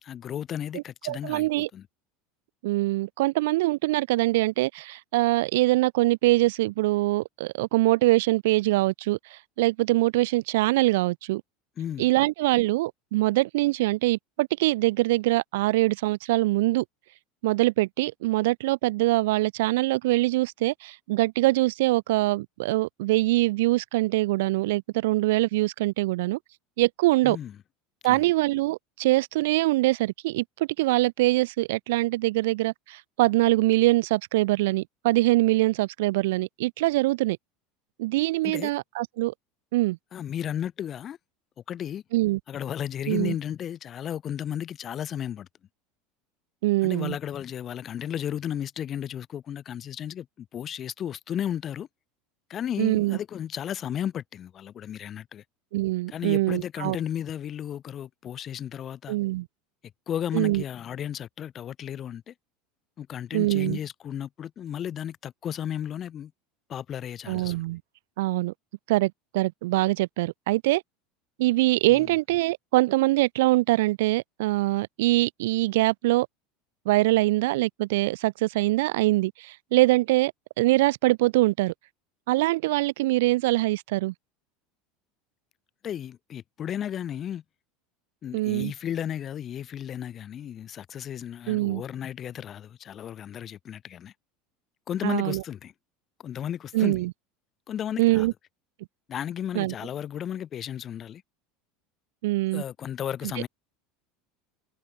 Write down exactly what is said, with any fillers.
ఆ గ్రోత్ అనేది హ్మ్. ఖచ్చితంగా కొంతమంది ఆగిపోతుంది. హ్మ్. కొంతమంది ఉంటున్నారు కదండీ. అంటే ఆహ్, ఏదన్నా కొన్ని పేజెస్ ఇప్పుడు ఆహ్, ఒక మోటివేషన్ పేజ్ గావచ్చు, లేకపోతే మోటివేషన్ ఛానెల్ గావచ్చు. హ్మ్. ఇలాంటి వాళ్ళు మొదటి నుంచి అంటే ఇప్పటికి దగ్గర దగ్గర ఆరు, ఏడు సంవత్సరాల ముందు మొదలుపెట్టి, మొదట్లో పెద్దగా వాళ్ళ ఛానెల్‌లోకి వెళ్లి చూస్తే, గట్టిగా చూస్తే ఒక ఆహ్, వెయ్యి వ్యూస్ కంటే గూడాను, లేకపోతే రెండు వేల వ్యూస్ కంటే గూడాను ఎక్కువుండవు. హ్మ్. కానీ అవును. వాళ్ళు చేస్తూనే ఉండేసరికి ఇప్పటికి వాళ్ళ పేజెస్ ఎట్లా అంటే దగ్గర దగ్గర పద్నాలుగు మిలియన్ సబ్‌స్క్రైబర్‌లని, పదిహేను మిలియన్ సబ్‌స్క్రైబర్‌లని ఇట్లా జరుగుతున్నాయి. దీని అంటే మీద అసలు హ్మ్. ఆ! మీరన్నట్టుగా ఒకటి హ్మ్. అక్కడ వాళ్ళకి హ్మ్. జరిగిందేంటంటే చాలా కొంతమందికి చాలా సమయం పడుతుంది. అంటే హ్మ్. వాళ్ళక్కడ వాళ్ళు చే వాళ్ళ కంటెంట్‌లో జరుగుతున్న మిస్టేక్ ఏంటో చూసుకోకుండా కన్సిస్టెన్సీ‌గా పోస్ట్ చేస్తూ వస్తూనే ఉంటారు. కానీ హ్మ్. అది కొంచెం చాలా సమయం పట్టింది వాళ్ళకి కూడా మీరన్నట్టుగా. హ్మ్. కానీ హ్మ్. ఎప్పుడైతే అవును. కంటెంట్ మీద వీళ్ళు ఒకరు పోస్ట్ చేసిన తర్వాత హ్మ్. ఎక్కువగా హ్మ్. మనకి ఆడియన్స్ అట్రాక్ట్ అవ్వట్లేరు అంటే, నువ్వు కంటెంట్ హ్మ్. చేంజ్ చేసుకున్నప్పుడు మళ్ళీ దానికి తక్కువ సమయంలోనే పాపులర్ అయ్యే ఆ! ఛాన్సెస్ ఉంటాయి. అవును. కరెక్ట్. కరెక్ట్. బాగా చెప్పారు. అయితే ఇవి హ్మ్. ఏంటంటే కొంతమంది ఎట్లా ఉంటారంటే ఆహ్, ఈ ఈ గ్యాప్‌లో వైరల్ అయిందా? లేకపోతే సక్సెస్ అయిందా? అయింది. లేదంటే నిరాశ పడిపోతూ ఉంటారు. అలాంటి వాళ్ళకి మీరేం సలహా ఇస్తారు? అంటే ఎ ఎప్పుడైనా గాని హ్మ్. ఈ హ్మ్. ఫీల్డ్ అనే కాదు, ఏ ఫీల్డ్ అయినా గాని సక్సెస్ ఈజ్ న హ్మ్. ఓవర్ నైట్‌గా అయితే రాదు. చాలా వరకు అందరూ చెప్పినట్టుగానే. అవును. కొంతమందికొస్తుంది. కొంతమందికొస్తుంది. హ్మ్. కొంతమందికి హ్మ్. రాదు. దానికి మనకి అదే. చాలా వరకు గూడా మనకి పేషెన్స్ ఉండాలి. హ్మ్. ఆహ్, కొంతవరకు అంటే సమయం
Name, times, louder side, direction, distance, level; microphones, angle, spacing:
voice 1, 0.0-1.9 11.8-12.1 27.2-27.5 28.0-28.2 38.4-38.7 40.1-41.2 41.7-42.0 42.5-45.5 46.8-51.9 52.5-55.4 56.1-59.2 60.1-62.3 63.0-66.3 66.7-67.6 71.9-72.1 85.8-87.4 88.2-94.1 94.9-95.7 96.2-97.1 97.7-98.3 99.1-101.2 102.5-103.5, left 10 dB, 35° left, 3.0 m, -34 dB
voice 2, 0.7-1.7 2.6-11.4 12.0-16.8 17.4-26.4 26.8-27.4 28.0-37.4 38.0-39.3 39.7-40.0 42.1-42.4 43.1-43.3 46.6-47.2 52.8-53.2 55.7-57.0 59.1-59.5 60.3-60.6 63.3-63.8 67.3-67.8 68.2-68.5 68.9-70.8 71.4-76.3 76.8-80.3 80.6-81.7 82.3-84.1 88.3-88.7 91.5-91.8 95.0-95.4 96.7-97.1 98.0-98.3 99.5-99.7 102.2-102.6, right 19 dB, 80° right, 1.2 m, -23 dB
supercardioid pair, 125°, 0 cm